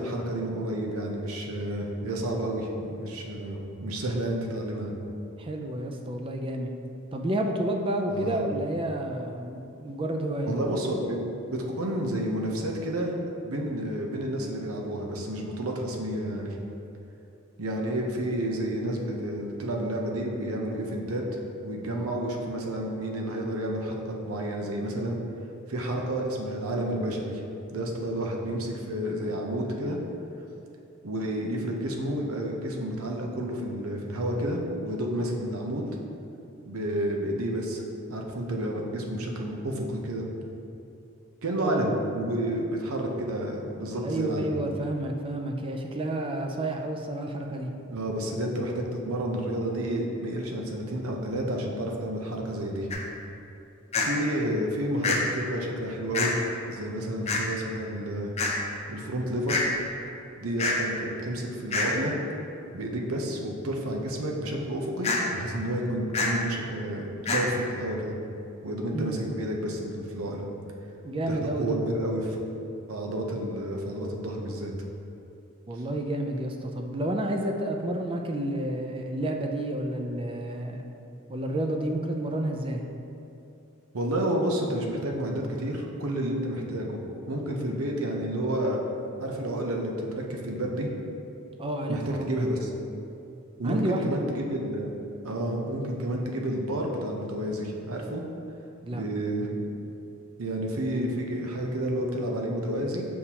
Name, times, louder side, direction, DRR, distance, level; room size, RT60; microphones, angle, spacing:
voice 1, 0.0-4.9 8.1-8.4 10.4-13.1 13.4-16.6 17.6-21.2 21.6-25.2 25.7-27.4 27.7-30.0 31.0-36.0 36.6-37.8 38.1-40.2 41.4-44.5 47.9-52.9 54.0-56.3 56.7-58.3 58.9-59.7 60.4-62.1 62.7-68.1 68.6-70.5 71.3-72.4 72.9-74.7 83.9-87.0 87.3-88.8 89.2-90.9 91.9-92.7 93.6-94.9 95.2-98.2 98.9-99.8 100.4-103.0, right 1 dB, 85° right, 1 dB, 0.8 m, -30 dB
voice 2, 5.4-6.7 7.1-10.5 41.6-41.9 44.0-47.7 68.9-69.2 71.0-71.8 75.7-80.8 81.3-82.8 91.6-92.3 93.6-94.2 98.8-99.0, right 1 dB, 25° right, 3 dB, 0.4 m, -30 dB
sound 1, 52.9-53.0 53.9-54.1 55.0-55.2 56.1-56.3 57.3-57.4 58.4-58.5 59.5-59.6 60.6-60.8 61.7-61.9 65.0-65.2 66.1-66.3 67.3-67.4, left 4 dB, 30° left, 0.7 m, -25 dB
6.5 x 5.5 x 2.9 m, 2.8 s
head